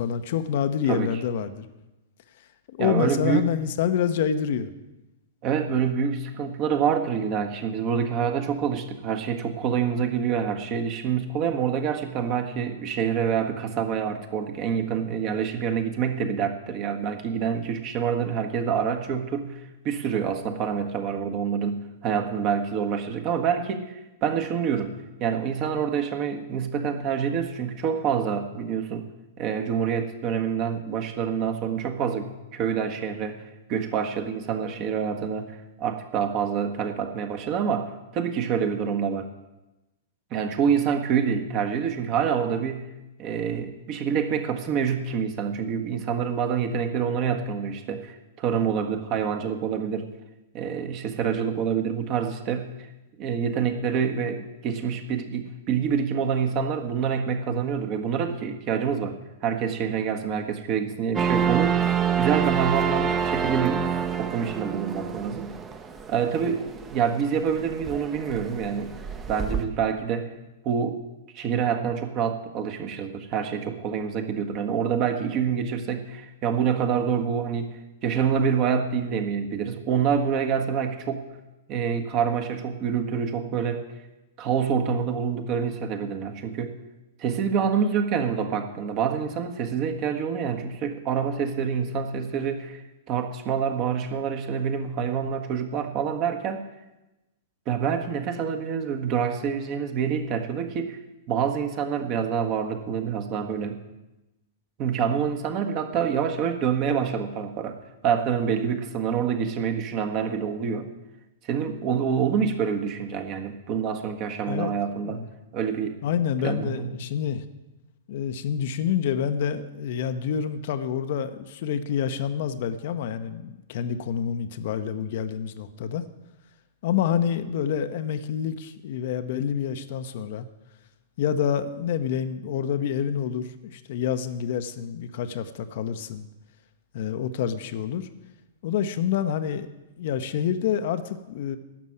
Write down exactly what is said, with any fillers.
falan çok nadir Tabii yerlerde ki. vardır. O Ya böyle mesela hemen büyük insan biraz caydırıyor. Evet, böyle büyük sıkıntıları vardır illa ki. Şimdi biz buradaki hayata çok alıştık. Her şey çok kolayımıza geliyor. Her şeye erişimimiz kolay ama orada gerçekten belki bir şehre veya bir kasabaya artık oradaki en yakın e, yerleşim yerine gitmek de bir derttir. Yani belki giden iki üç kişi vardır. Herkeste araç yoktur. Bir sürü aslında parametre var burada onların hayatını belki zorlaştıracak. Ama belki ben de şunu diyorum. Yani o insanlar orada yaşamayı nispeten tercih ediyoruz. Çünkü çok fazla biliyorsun e, Cumhuriyet döneminden başlarından sonra çok fazla köyden şehre göç başladı. İnsanlar şehir hayatını artık daha fazla talep etmeye başladı ama tabii ki şöyle bir durum da var. Yani çoğu insan köyü de tercih ediyor çünkü hala orada bir e, bir şekilde ekmek kapısı mevcut kimi insanın. Çünkü insanların bazen yetenekleri onlara yatkın oluyor işte. Tarım olabilir, hayvancılık olabilir, e, işte seracılık olabilir. Bu tarz işte e, yetenekleri ve geçmiş bir bilgi birikimi olan insanlar bundan ekmek kazanıyordu ve bunlara da ihtiyacımız var. Herkes şehre gelsin, herkes köye gitsin diye bir şey yok. Onu güzel bir harmanlı şekilde bir toplum içinde bulunmak lazım. Ee, tabii ya biz yapabilir miyiz onu bilmiyorum yani. Bence biz belki de bu şehir hayatına çok rahat alışmışızdır. Her şey çok kolayımıza geliyordur. Hani orada belki iki gün geçirsek ya bu ne kadar zor bu hani yaşanılabilir bir hayat değil demeyebiliriz. Onlar buraya gelse belki çok e, karmaşa, çok gürültülü, çok böyle kaos ortamında bulunduklarını hissedebilirler. Çünkü sessiz bir anımız yok yani burada baktığında. Bazen insanın sessize ihtiyacı oluyor yani. Çünkü sürekli araba sesleri, insan sesleri, tartışmalar, bağırışmalar işte ne bileyim hayvanlar, çocuklar falan derken ya belki nefes alabileceğiniz böyle bir duraksayabileceğiniz bir yere ihtiyaç oluyor ki bazı insanlar biraz daha varlıklı, biraz daha böyle imkanı olan insanlar bile hatta yavaş yavaş dönmeye başladı o taraflara. Hayatlarının belli bir kısımlarını orada geçirmeyi düşünenler bile oluyor. Senin ol- ol- oldu mu hiç böyle bir düşüncen yani bundan sonraki aşamada Evet. hayatında öyle bir Aynen ben planın oldu de mu? şimdi e, şimdi düşününce ben de e, ya diyorum tabii orada sürekli yaşanmaz belki ama yani kendi konumum itibariyle bu geldiğimiz noktada. Ama hani böyle emeklilik veya belli bir yaştan sonra ya da ne bileyim orada bir evin olur işte yazın gidersin birkaç hafta kalırsın e, o tarz bir şey olur. O da şundan hani ya şehirde artık e,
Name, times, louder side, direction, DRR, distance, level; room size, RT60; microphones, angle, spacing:
voice 1, 0.0-1.7 2.7-4.7 114.5-114.7 115.0-115.3 116.0-117.4 118.1-126.0 126.8-130.5 131.2-136.3 136.9-138.1 138.6-139.7 140.0-141.6, left 8 dB, 50° left, 10 dB, 0.8 m, -27 dB
voice 2, 2.8-3.5 5.4-19.6 19.8-24.9 25.2-29.1 29.4-33.4 33.7-39.3 40.3-42.9 43.2-50.1 50.5-52.8 53.2-61.8 62.2-63.8 64.1-65.5 66.1-70.4 70.6-71.0 71.3-81.3 81.7-83.9 84.4-86.8 87.2-92.8 93.1-96.6 97.7-101.0 101.3-103.8 104.8-110.9 111.4-115.2 115.5-116.0 116.4-117.0, right 7 dB, 35° right, 5 dB, 1.5 m, -27 dB
sound 1, 61.1-69.6, right 7 dB, 20° right, 1.0 m, -27 dB
12.0 x 7.3 x 9.6 m, 1.0 s
figure-of-eight pair, 105°, 0 cm